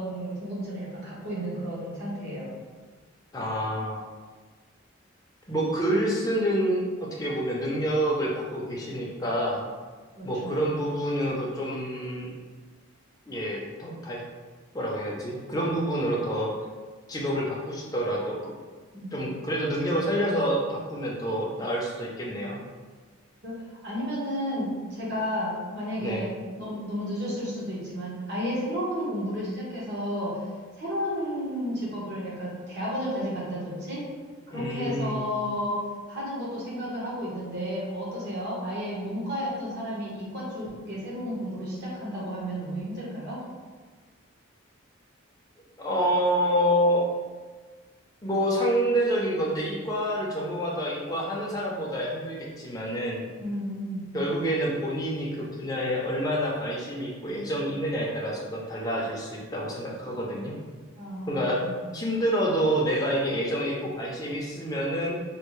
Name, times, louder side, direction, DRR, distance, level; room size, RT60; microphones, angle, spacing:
voice 1, 0.0-2.5 10.2-10.6 18.9-19.1 23.4-23.5 23.8-26.3 26.6-30.4 30.8-34.0 34.5-35.8 36.1-43.4 53.4-54.1 61.0-61.3 61.6-61.9, equal, 50° right, -6 dB, 1.1 m, -32 dB
voice 2, 3.3-4.0 5.5-9.7 10.2-12.3 13.3-14.2 14.7-16.5 17.1-18.5 19.1-22.6 26.0-26.2 34.5-35.2 45.8-47.0 48.2-53.3 54.1-60.6 61.3-61.6 61.9-65.2, equal, 15° left, -4 dB, 0.5 m, -28 dB
3.5 x 2.5 x 3.0 m, 1.4 s
head